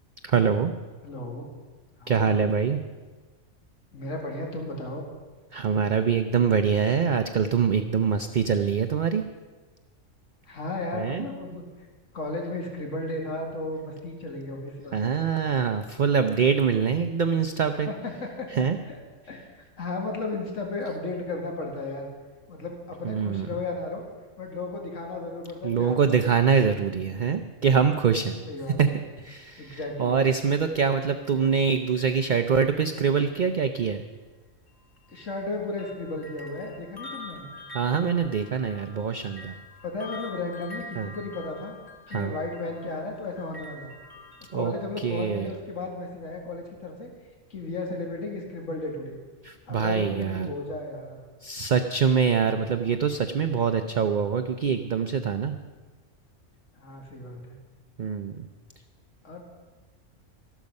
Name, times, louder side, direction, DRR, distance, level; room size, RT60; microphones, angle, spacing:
voice 1, 0.2-0.7 2.1-2.8 5.5-9.2 10.9-11.3 14.9-17.9 18.5-18.8 23.0-23.5 25.6-28.4 28.8-28.9 29.2-34.0 37.7-39.5 41.0-41.1 42.1-42.3 44.5-44.7 45.0-45.5 49.4-50.5 51.4-55.6 58.0-58.5, right 6 dB, 50° right, 7 dB, 0.6 m, -24 dB
voice 2, 1.0-1.5 2.0-2.4 3.9-5.1 10.5-11.6 12.1-15.1 17.9-18.5 18.9-19.0 19.3-22.1 22.5-24.0 24.4-26.4 28.4-29.0 29.6-30.1 35.1-37.5 39.8-41.8 42.1-43.9 44.5-47.1 47.5-49.2 49.7-51.2 56.7-57.6 59.2-59.4, left 2 dB, 75° left, 1 dB, 2.2 m, -34 dB
sound 1, 29.6-32.8 33.8-33.9 34.7-44.5, left 2 dB, 20° left, 1.4 m, -46 dB
13.0 x 12.0 x 5.3 m, 1.3 s
omnidirectional pair, 1.3 m